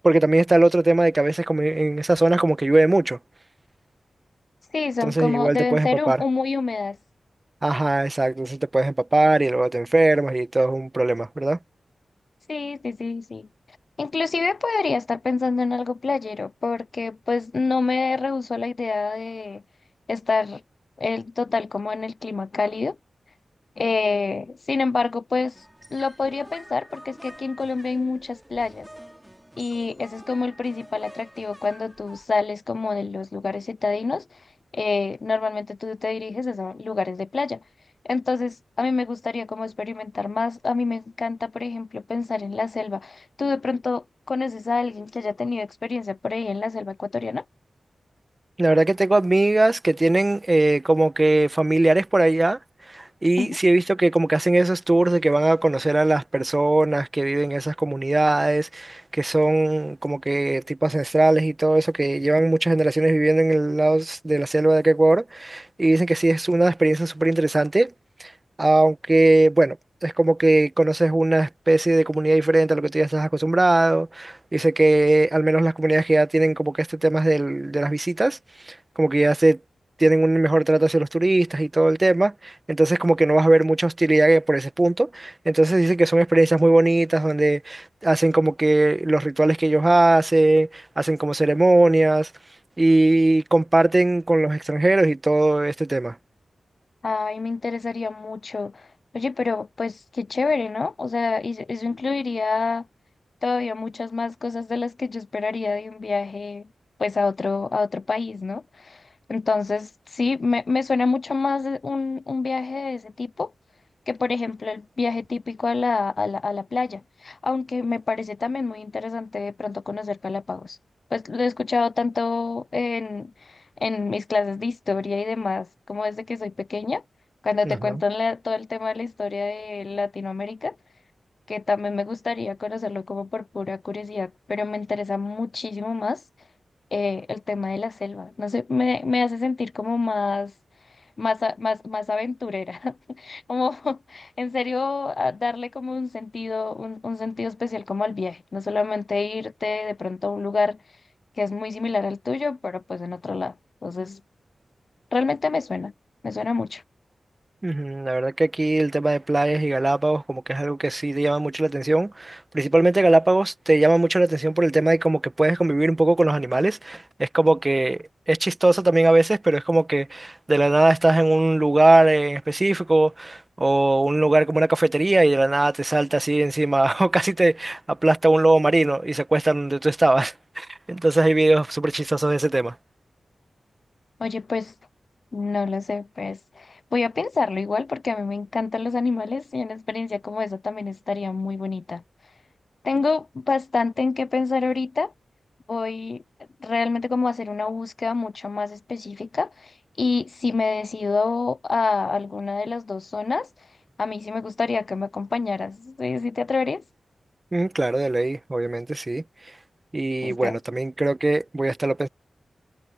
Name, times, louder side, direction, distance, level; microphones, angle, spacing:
voice 1, 0.0-3.2 5.0-6.2 7.6-11.6 48.6-52.6 52.9-67.9 68.2-68.3 68.6-69.8 70.0-78.4 78.7-79.6 80.0-92.3 92.8-96.2 127.6-127.8 157.6-182.7 207.5-209.2 209.9-212.1, right 2 dB, 30° right, 1.2 m, -20 dB
voice 2, 4.7-7.0 12.5-13.5 14.0-19.6 20.1-20.6 21.0-23.0 23.8-25.5 25.9-28.9 29.6-34.2 34.7-37.6 38.0-47.4 53.4-53.6 97.0-98.9 99.1-102.9 103.4-106.7 107.0-109.0 109.3-113.5 114.1-120.8 121.1-127.0 127.4-130.8 131.5-136.2 136.9-140.5 141.2-150.8 151.4-153.5 153.8-154.2 155.1-155.9 156.2-156.8 184.2-184.7 185.3-192.0 192.8-195.1 195.7-196.2 196.6-203.5 204.0-206.8 210.2-210.6, left 4 dB, 60° left, 0.4 m, -27 dB
sound 1, 25.5-32.3, right 1 dB, 10° right, 3.8 m, -47 dB
cardioid pair, 55°, 0 cm